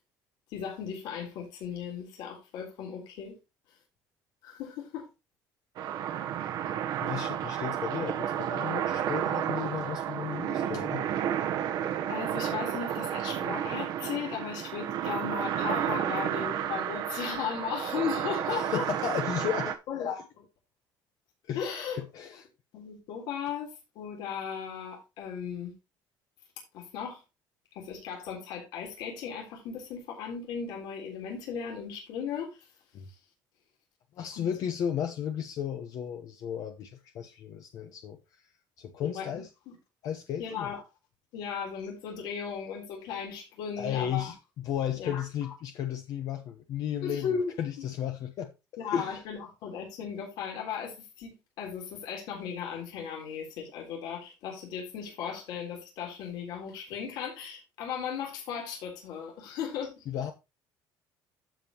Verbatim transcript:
Die Sachen, die für einen funktionieren, ist ja auch vollkommen okay. Wie steht's bei dir? Also ich weiß nicht, ob das als Schwangerschaft zählt, aber ich würde gerne mal Paralearning beim Ozean machen. Ja. Also sowas oder ähm, was noch? Also ich glaube sonst halt Eiskating einfach ein bisschen voranbringen, da neue Elemente lernen und Sprünge. Machst du wirklich so, machst du wirklich so, so, so, ich, ich weiß nicht, wie man das nennt, so, so Kunst-Eis, Eiskating? Ja, ja, so mit so Drehungen und so kleinen Sprüngen. Ey, aber, ich, boah, ich ja. könnte es nie, ich könnte es nie machen. Nie im Leben könnte ich das machen. Ja, ich bin auch komplett hingefallen, aber es ist, also es ist echt noch mega anfängermäßig. Also da darfst du dir jetzt nicht vorstellen, dass ich da schon mega hoch springen kann, aber man macht Fortschritte. Überhaupt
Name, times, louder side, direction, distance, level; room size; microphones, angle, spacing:
voice 1, 0.5-3.3 4.4-5.1 12.1-18.8 19.9-20.2 21.6-22.0 22.7-25.7 26.7-27.2 27.8-32.6 34.4-34.5 39.0-39.7 40.4-40.8 41.3-44.3 45.0-45.5 47.0-47.4 47.8-47.9 48.8-60.0, left 7 dB, 75° left, 3.6 m, -36 dB
sound 1, 5.8-19.8, right 10 dB, 60° right, 1.0 m, -31 dB
voice 2, 7.0-11.1 18.5-20.2 21.4-22.5 32.9-33.1 34.1-38.5 38.8-39.5 40.0-40.7 43.8-48.5 48.9-49.2 60.1-60.3, left 9 dB, 55° left, 0.9 m, -34 dB
15.0 x 5.3 x 3.0 m
cardioid pair, 155°, 8 cm